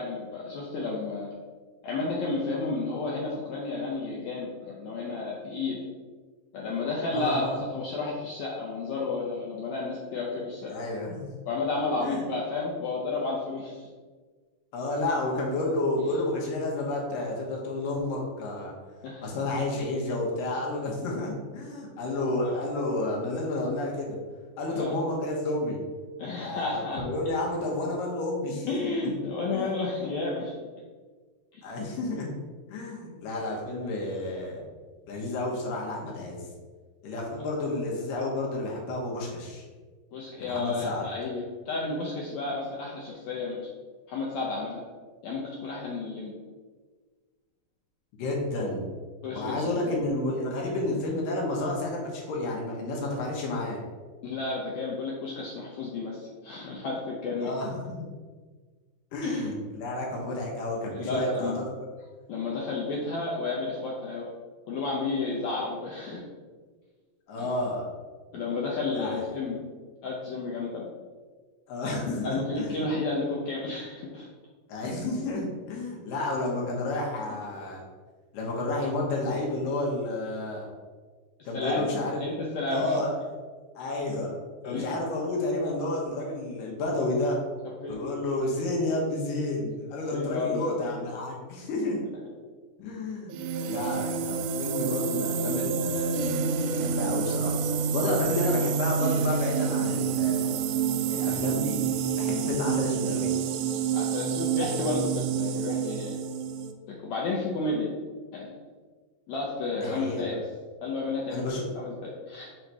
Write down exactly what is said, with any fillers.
شفت لما عماد ده كان مفهمهم ان هو هنا في اوكرانيا غني جامد، يعني ان هو هنا تقيل. فلما دخل لقى اه مثلا خمستاشر واحد في الشقه، منظره لما لقى الناس كتير قوي كده في الشقه. ايوه وعماد عمل عبيط بقى فاهم، وضرب على الفلوس. اه لا وكان بيقول له بيقول له ما كانش ليه لازمه بقى ت- تفضل تقول لامك آه، اصل انا عايش عيشه وبتاع. قال له ده قال له قال له ما لازم اقول لها كده. قال له طب ما امك قالت لامي. آه فبيقول له يا عم طب وانا مال امي. طب انا ماله جامد. لا لا فيلم آه، لذيذ قوي بصراحه لاحمد عز. الافلام برضو اللذيذه قوي برضو اللي بحبها ابو بوشكاش بوشك لمحمد يا سعد. لعيب، تعرف ان بوشكاش بقى مثلا احلى شخصيه من محمد سعد عامه، يعني ممكن تكون احلى من الليمبي. جدا. وعايز بوشكاش اقول لك ان الم- الغريب ان الفيلم ده لما ظهر ساعتها ما كانش كو- يعني ما- الناس ما تفاعلتش معاه. لا ده جامد، بيقول لك بوشكاش محفوظ بيمثل حاطط الكاميرا. اه لا لا كان مضحك قوي كان في شويه اللقطه لما لقطات. لما دخل بيتها وقابل اخواتها كلهم عمالين يزعقوا اه ولما دخل لا الجيم، قالت الجيم جامده، اه قال له الكيلو الحديد عندكم بكام؟ لا ولما كان رايح آه، لما كان رايح يمضي اللعيب اللي هو ال- كان بيقول له السلعاني، مش عارف. هند السلعاني. اه ايوه مش عارف ابوه تقريبا اللي هو الراجل البدوي ده. شربيني. فبيقول له زين يا ابني زين. قال له ده انت زين راجل والله. لقطه يا عم الحاج. لا لا فيلم برضه من الافلام اللي بحبها قوي بصراحه. برضه الافلام اللي انا بحبها برضه بقى بعيدا عن ال- الافلام دي. بحب فيلم عسل اسود قوي. عسل اسود بيحكي برضه قصه، يعني بيحكي فكرة. وبعدين في كوميديا يعني، لقطة دي رامز حقيقه. جلال بس، ده اللي هو بيعملها انا تاني بشوف خمس دقايق.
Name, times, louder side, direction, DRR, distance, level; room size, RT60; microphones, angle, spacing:
voice 1, 0.0-1.3 1.8-5.8 6.5-10.8 11.5-13.9 16.0-16.1 19.0-19.3 24.7-24.9 26.2-27.0 28.7-30.5 31.5-31.6 35.1-35.3 37.4-37.5 40.1-43.7 44.1-44.8 45.2-46.3 49.2-50.0 54.2-57.5 59.2-59.5 60.9-61.6 62.3-64.3 64.7-66.2 67.4-67.5 68.3-69.6 70.0-70.8 71.8-71.9 72.2-74.3 81.4-83.1 84.6-84.9 87.6-88.0 90.1-91.1 102.3-102.4 103.9-106.2 106.9-107.9 108.3-108.5 109.3-110.4 110.8-111.4 111.7-112.5, left 3 dB, 85° left, -3 dB, 1.6 m, -32 dB
voice 2, 7.1-7.6 10.7-11.3 12.0-12.3 14.7-18.7 19.2-24.2 24.6-25.8 26.4-29.1 29.5-29.8 31.6-32.3 32.7-34.6 35.1-36.5 37.0-39.6 40.4-41.0 48.2-48.8 49.3-53.8 57.4-58.1 59.1-61.6 67.3-67.9 68.9-69.2 71.7-72.9 74.7-77.8 78.3-80.7 81.5-82.2 82.7-83.1 83.8-84.3 84.6-87.4 87.9-92.0 92.8-93.3 93.6-97.6 97.9-100.6 101.1-101.8 102.2-103.3 109.8-110.3 111.3-111.7, left 2 dB, 70° left, -2 dB, 2.6 m, -31 dB
sound 1, 93.3-106.7, right 6 dB, 90° right, 2.4 m, -28 dB
5.6 x 4.0 x 4.6 m, 1.4 s
omnidirectional pair, 4.3 m